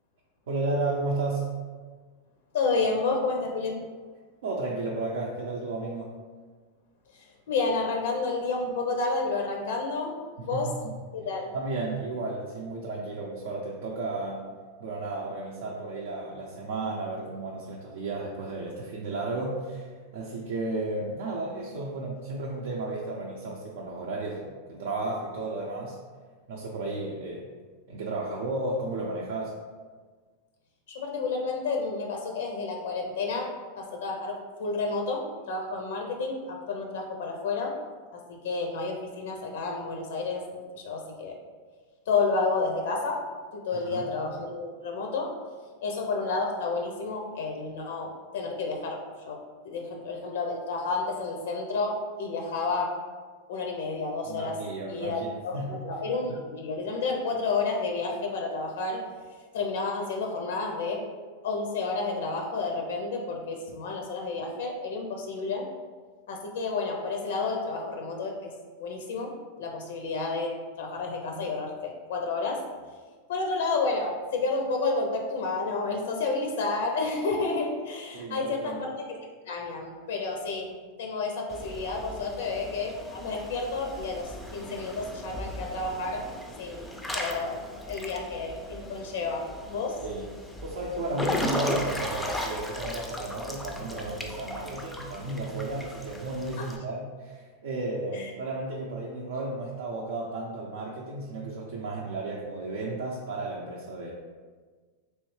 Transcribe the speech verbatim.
Hola Lara, ¿cómo estás? Todo bien, ¿vos cómo estás, Julián? Todo tranquilo por acá, ¿qué tal tu domingo? Bien, arrancando el día un poco tarde, pero arrancando. ¿Vos qué tal? También, igual, sí, muy tranquilo, por suerte. Toca, bueno, nada, organizar por ahí la, la semana, ver cómo van a ser estos días después de este fin de largo. Así que, nada, eso, bueno, siempre es un tema, ¿viste? Organizarse con los horarios de, de trabajo y todo lo demás. No sé por ahí, eh, ¿en qué trabajas vos? ¿Cómo lo manejás? Yo particularmente me pasó que desde la cuarentena pasé a trabajar full remoto, trabajo en marketing, actualmente trabajo para afuera, así que no hay oficinas acá en Buenos Aires, donde yo, así que todo lo hago desde casa, estoy todo el día Ajá. trabajando remoto. Eso por un lado está buenísimo, el no tener que viajar. Yo, de ejemplo, por ejemplo, trabajaba antes en el centro y viajaba una hora y media, dos horas Martirio, me ida y imagino. vuelta. Era un martirio, literalmente eran cuatro horas de viaje para trabajar. Terminaban siendo jornadas de once horas de trabajo de repente porque se sumaban las horas de viaje, era imposible. Así que bueno, por ese lado el trabajo remoto es buenísimo, la posibilidad de trabajar desde casa y ahorrarte cuatro horas. Por otro lado, bueno, se pierde un poco el contacto humano, el sociabilizar. Sí, Hay ciertas totalmente. partes que se extrañan, pero sí, tengo esa posibilidad, por suerte, de que me despierto y a los quince minutos ya arranqué a trabajar sin todo el viaje que conlleva. ¿Vos? Sí, vos sabés que bueno, por mi lado, eh, estoy cien por ciento remoto, haciendo lo que es el marketing, domingo fuera, así que muy, muy similar. Eh, claramente que por ahí mi rol no está abocado tanto al marketing, sino que yo estoy más en el área como de ventas para la empresa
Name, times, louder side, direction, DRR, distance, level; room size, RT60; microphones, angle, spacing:
voice 1, 0.5-1.5 4.4-6.1 10.5-10.7 11.5-14.4 14.8-19.9 20.1-26.0 26.5-27.4 27.9-29.5 43.7-44.1 54.3-55.8 78.1-78.8 90.0-90.3 90.6-104.1, right 2 dB, 80° right, -4 dB, 0.5 m, -33 dB
voice 2, 2.5-3.8 7.5-10.1 10.4-10.7 11.1-11.5 30.9-33.5 33.8-34.3 34.6-37.7 38.3-40.4 40.7-41.4 42.1-43.2 43.5-45.3 45.8-49.0 49.2-49.4 49.6-52.9 53.5-54.5 54.9-59.0 59.5-61.0 61.4-65.7 66.3-68.5 68.8-69.3 69.6-70.5 70.8-72.6 73.3-79.1 79.5-80.7 81.0-86.2 86.6-86.9 87.1-87.6 87.9-90.0 96.6-96.7 98.1-98.3, left 3 dB, 85° left, 2 dB, 0.5 m, -30 dB
Water / Splash splatter / Drip, 81.5-96.8, left 1 dB, 5° left, 0.4 m, -36 dB
3.1 x 3.1 x 3.1 m, 1.5 s
supercardioid pair, 150°, 0 cm